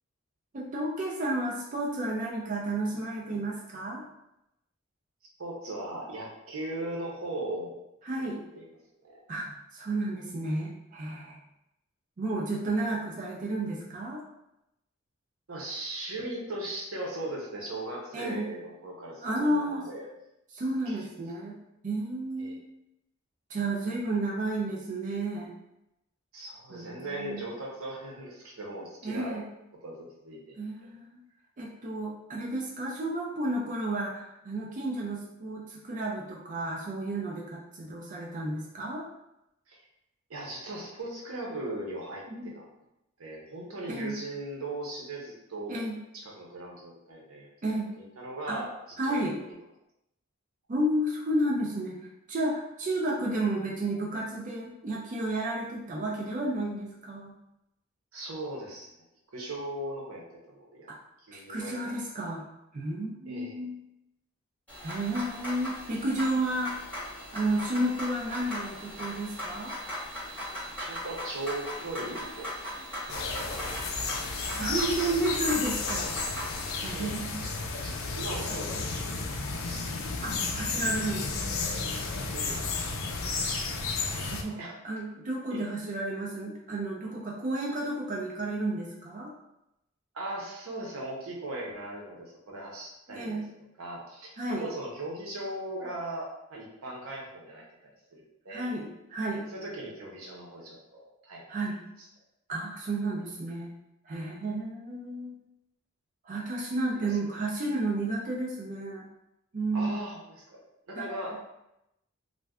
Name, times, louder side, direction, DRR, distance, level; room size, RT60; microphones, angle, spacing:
voice 1, 0.5-4.0 8.0-8.4 9.3-11.4 12.2-14.2 18.1-18.5 19.2-19.9 20.5-22.6 23.5-25.5 26.7-27.5 29.0-29.5 30.6-31.2 31.6-39.1 42.3-42.5 43.9-44.2 45.7-46.0 47.6-47.9 48.5-48.6 49.0-49.4 50.7-52.0 52.3-57.4 60.9-61.0 61.3-62.4 62.7-63.8 64.8-66.8 67.3-69.8 73.1-73.3 74.5-76.1 76.8-77.4 78.7-78.8 80.2-81.3 81.8-82.2 84.1-84.6 84.8-89.3 93.1-93.4 94.4-94.7 98.5-99.5 101.5-101.8 102.5-103.7 104.1-105.4 106.2-109.1 109.5-109.9 111.0-111.3, right 1 dB, 40° right, -3 dB, 0.4 m, -32 dB
voice 2, 5.4-7.7 8.2-8.3 8.5-8.7 9.0-9.2 15.5-20.1 20.9-21.0 22.4-22.6 26.3-29.4 29.8-30.6 39.7-39.8 40.3-42.6 43.2-45.7 46.1-48.7 49.0-49.2 58.1-58.9 59.3-60.9 61.2-61.9 63.3-63.6 70.8-72.6 73.1-73.8 74.5-74.7 76.9-77.5 77.8-79.3 79.6-80.1 82.3-82.6 84.6-84.8 85.5-85.6 90.1-93.4 93.8-98.6 99.5-101.5 107.0-107.2 109.7-110.6 110.9-111.4, right 1 dB, 85° right, -3 dB, 0.8 m, -39 dB
sound 1, 64.7-76.9, equal, 10° left, 1.1 m, -39 dB
sound 2, 73.1-84.4, left 4 dB, 70° left, 0.4 m, -32 dB
2.5 x 2.2 x 3.4 m, 0.86 s
head